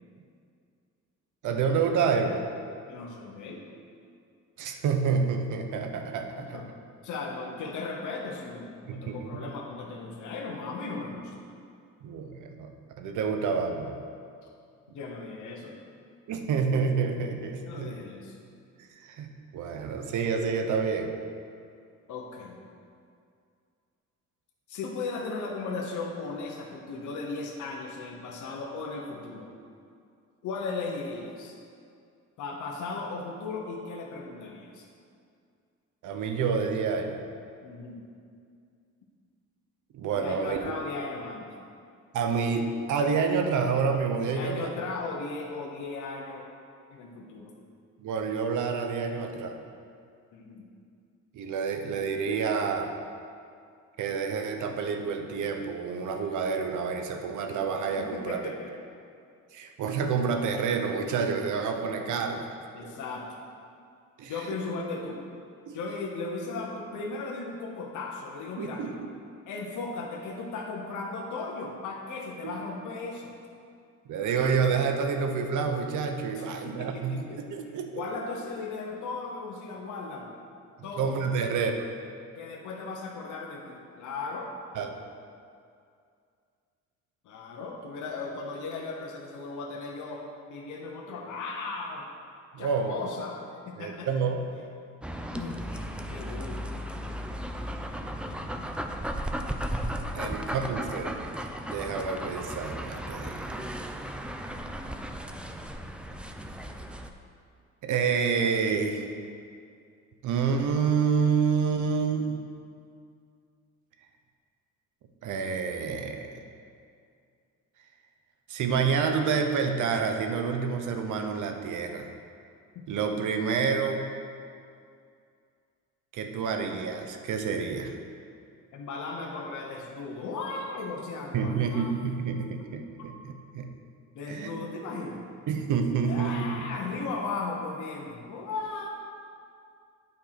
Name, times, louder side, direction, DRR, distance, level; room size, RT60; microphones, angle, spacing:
voice 1, 1.4-2.4 4.6-6.6 8.9-9.5 12.0-12.7 13.0-14.0 16.3-17.9 19.0-21.1 36.0-37.2 39.9-40.7 42.1-44.7 48.0-49.6 51.3-52.9 54.0-58.4 59.5-62.5 62.8-62.9 64.2-64.3 65.7-65.8 68.6-69.1 72.4-72.5 74.1-78.0 81.0-81.7 84.7-84.9 92.5-92.9 93.8-94.5 97.3-97.4 100.1-101.1 101.7-103.6 107.8-109.0 110.2-112.4 115.2-116.3 118.5-122.1 122.9-124.1 126.1-128.0 131.3-133.1 133.5-133.7 134.3-134.6 135.5-136.7, right 5 dB, 80° right, 5 dB, 0.9 m, -28 dB
voice 2, 2.8-3.6 6.3-6.7 7.0-11.3 14.9-15.7 17.6-18.3 22.1-22.6 24.7-29.5 30.4-31.6 32.4-34.8 37.6-38.0 40.1-41.5 44.3-46.5 46.9-47.5 50.3-50.6 58.1-58.7 62.7-63.3 64.3-65.2 65.7-68.9 69.5-73.3 76.3-77.4 77.9-80.3 80.8-81.2 82.3-84.5 87.2-90.2 90.5-92.1 92.6-93.4 93.7-94.2 95.3-97.2 98.6-98.7 100.1-100.5 128.7-131.9 134.1-135.2 136.0-138.9, left 3 dB, 80° left, -1 dB, 1.0 m, -36 dB
sound 1, 95.0-107.1, equal, 5° right, 0.5 m, -35 dB
8.6 x 4.5 x 5.9 m, 2.3 s
cardioid pair, 90°, 30 cm